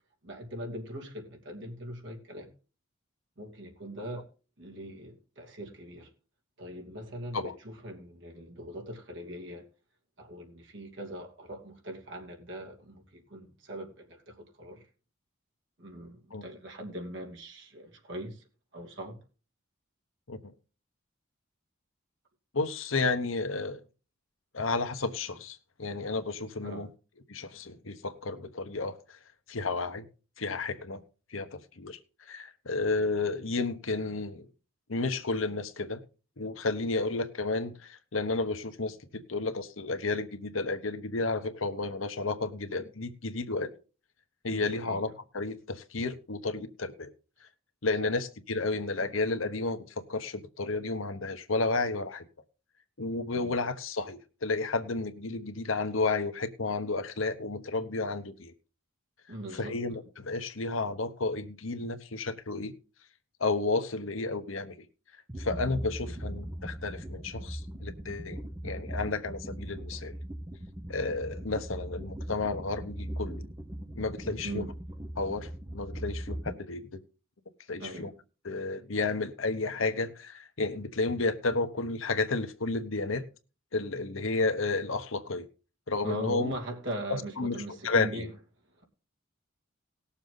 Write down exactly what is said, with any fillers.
ما أنت ما قدّمتلوش خدمة، أنت قدّمت له شوية كلام، ممكن يكون بالضبط. ده ليه تأثير كبير. طيب مثلًا طبعًا. بتشوف إن الضغوطات الخارجية أو إن في كذا آراء مختلفة عنك ده ممكن يكون سبب إنك تاخد قرار إمم، مت إمم. لحدٍ ما مش مش كويس أو صعب؟ اهم. بُص يعني آآ، على حسب الشخص، يعني أنا باشوف إن آه. ممكن في شخص بيفكّر بطريقة فيها وعي، فيها حكمة، فيها تفكير، آآ، يمكن مش كل الناس كده، وخلّيني أقول لك كمان لإن أنا باشوف ناس كتير تقول لك أصل الأجيال الجديدة، الأجيال الجديدة على فكرة والله ما لهاش علاقة بجيل جيل جديد وقديم، هي ليها أكيد علاقة آه. بطريقة تفكير وطريقة تربية، لإن ناس كتير أوي من الأجيال القديمة ما بتفكّرش بالطريقة دي وما عندهاش ولا وعي ولا حكمة. وب إمم. والعكس صحيح، تلاقي حد من الجيل الجديد عنده وعي وحكمة وعنده أخلاق ومتربي وعنده دين، فهي بالضبط. ما بتبقاش ليها علاقة الجيل نفسه شكله إيه، أو واصل لإيه أو بيعمل إيه، فأنا باشوفها إن بتختلف من شخص للتاني، يعني عندك على سبيل المثال آآ، مثلًا المجتمع الغربي كله ما بتلاقيش فيهم إمم. حد بيتهور، ما بتلاقيش فيهم حد بيكدب، ما بتلاقيش فيهم أيوه. حد بيعمل أي حاجة، يعني بتلاقيهم بيتبعوا كل الحاجات اللي في كل الديانات ال اللي هي آآ الأخلاقية، رغم آه، إنهم وهُم حتى أصلًا مش مش متمسكين متبنيين. بيها.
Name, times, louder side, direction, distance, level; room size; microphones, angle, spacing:
voice 1, 0.2-2.5 3.4-4.3 4.6-6.1 6.6-9.7 10.2-14.8 15.8-18.4 18.7-19.2 26.6-26.9 44.5-45.1 48.0-48.1 53.3-53.5 59.3-59.8 74.2-74.7 77.8-78.1 86.0-88.3 88.6-88.8, right 1 dB, 60° right, 2.9 m, -41 dB
voice 2, 22.5-23.8 24.5-26.9 27.3-29.2 29.5-30.0 30.4-31.0 31.3-34.5 34.9-36.0 36.4-43.7 44.4-47.1 47.4-47.5 47.8-52.2 53.0-58.5 59.5-62.7 63.4-64.8 65.4-70.1 70.9-73.5 74.0-74.6 75.2-77.0 77.7-78.1 78.4-83.3 83.7-85.5 85.9-86.5 87.4-87.6 87.8-88.3, left 3 dB, 75° left, 1.1 m, -32 dB
sound 1, 65.3-76.5, right 1 dB, 20° right, 1.0 m, -39 dB
18.5 x 7.0 x 4.0 m
head